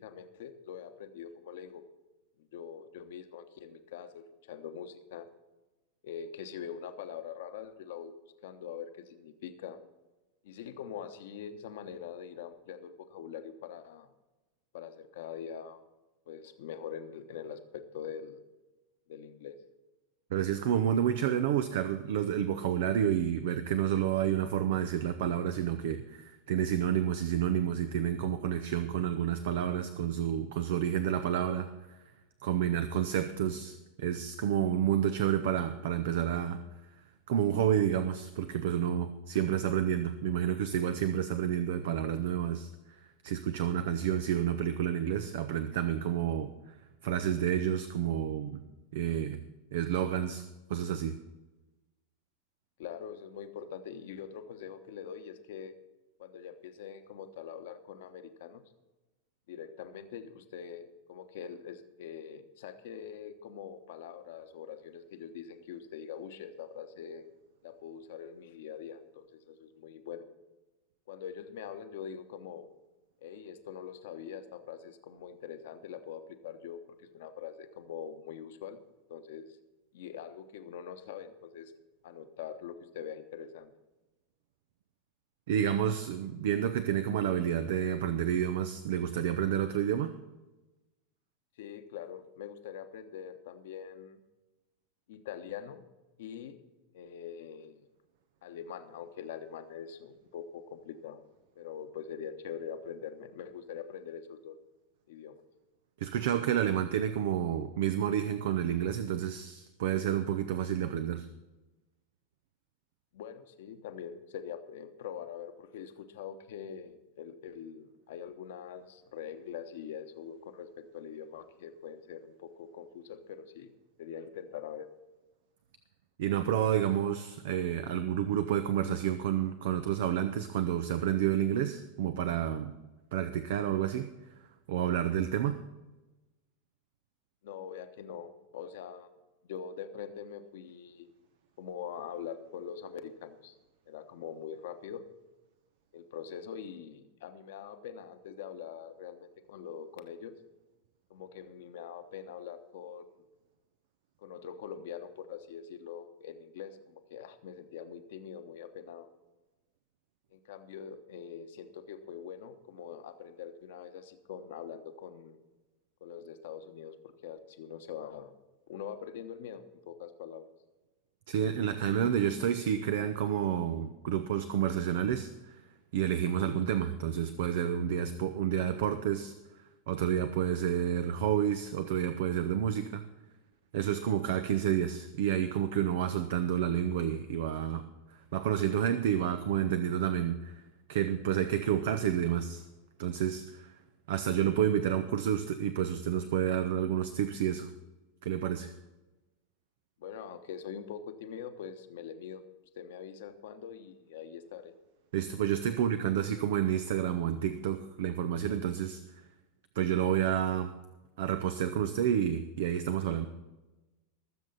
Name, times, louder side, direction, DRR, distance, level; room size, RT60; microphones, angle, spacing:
voice 1, 0.0-1.8 2.4-5.3 6.0-8.1 8.4-9.8 10.4-14.1 14.7-15.8 16.3-18.4 19.1-19.6 52.8-55.7 56.2-58.6 59.5-67.3 67.6-70.3 71.1-72.7 73.2-78.8 79.1-79.5 79.9-81.7 82.0-83.7 91.6-94.2 95.1-95.8 96.2-96.6 96.9-97.9 98.4-101.2 101.5-104.6 105.1-105.4 113.1-123.7 124.0-124.9 137.4-139.1 139.4-141.1 141.6-143.5 143.9-145.0 145.9-150.3 151.1-153.1 154.2-159.1 160.3-165.4 166.0-168.3 168.7-170.4 200.0-202.4 202.8-204.7 205.7-205.8, left 8 dB, 60° left, 8 dB, 1.1 m, -43 dB
voice 2, 20.3-31.7 32.4-36.6 37.3-42.7 43.2-46.8 47.0-48.6 48.9-49.4 49.7-50.4 50.7-51.2 85.5-90.1 106.0-111.3 126.2-132.8 133.1-134.1 134.7-135.6 171.3-175.6 175.9-179.3 179.9-183.0 183.7-187.8 188.1-190.6 190.9-192.6 193.0-193.7 194.1-197.7 198.2-198.7 205.1-209.0 209.7-210.7 211.2-213.3, right 10 dB, 60° right, 10 dB, 0.7 m, -29 dB
20.5 x 7.5 x 4.1 m, 1.1 s
figure-of-eight pair, 90°, 0 cm